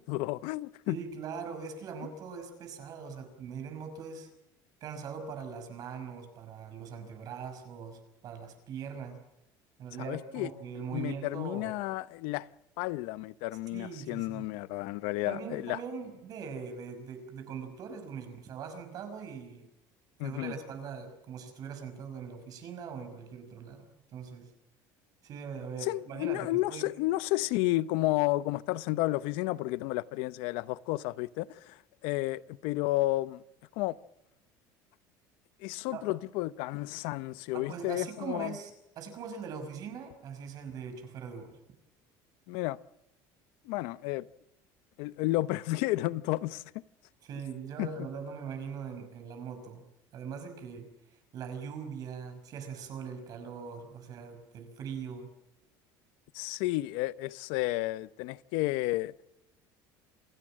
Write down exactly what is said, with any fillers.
Sí, claro, es que la moto es pesada, o sea, ir en moto es cansado para las manos, para los antebrazos, para las piernas. En realidad es ¿Sabés como que el que me movimiento, termina, la espalda me termina sí, sí, haciendo sí. mierda en realidad? También, Eh, La, también de, de, de, de conductor es lo mismo, o sea, vas sentado y te duele la Ujú. espalda como si estuvieras sentado en la oficina o en cualquier otro lado. Entonces, sí debe de Sí, haber, imagínate no, que no sé, estoy, no sé si como, como estar sentado en la oficina, porque tengo la experiencia de las dos cosas, ¿viste? Eh, pero es como, es otro ah, tipo de cansancio, ah, pues ¿viste? Es así como como, es, así como es el de la oficina, así es el de chofer de Uber. mira, bueno, eh, lo prefiero entonces. Sí, yo la verdad no me imagino en, en la moto. Además de que la lluvia, si hace sol, el calor, o sea, el frío. Sí, eh, es, eh, tenés que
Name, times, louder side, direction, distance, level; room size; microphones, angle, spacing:
voice 1, 0.0-1.0 10.0-10.5 10.9-12.5 12.8-15.8 20.2-20.5 25.8-31.8 32.0-33.4 33.8-34.0 35.6-38.5 42.5-42.8 43.7-44.3 45.0-46.6 47.8-47.9 56.3-59.1, left 18 dB, 75° left, 0.8 m, -31 dB
voice 2, 0.9-4.3 4.8-9.2 9.8-11.8 13.7-14.5 15.3-19.7 20.2-24.5 25.2-26.9 35.9-36.1 37.5-41.6 47.2-49.9 50.1-50.9 51.3-55.3, right 6 dB, 45° right, 5.7 m, -41 dB
28.0 x 16.5 x 7.5 m
cardioid pair, 150°, 9 cm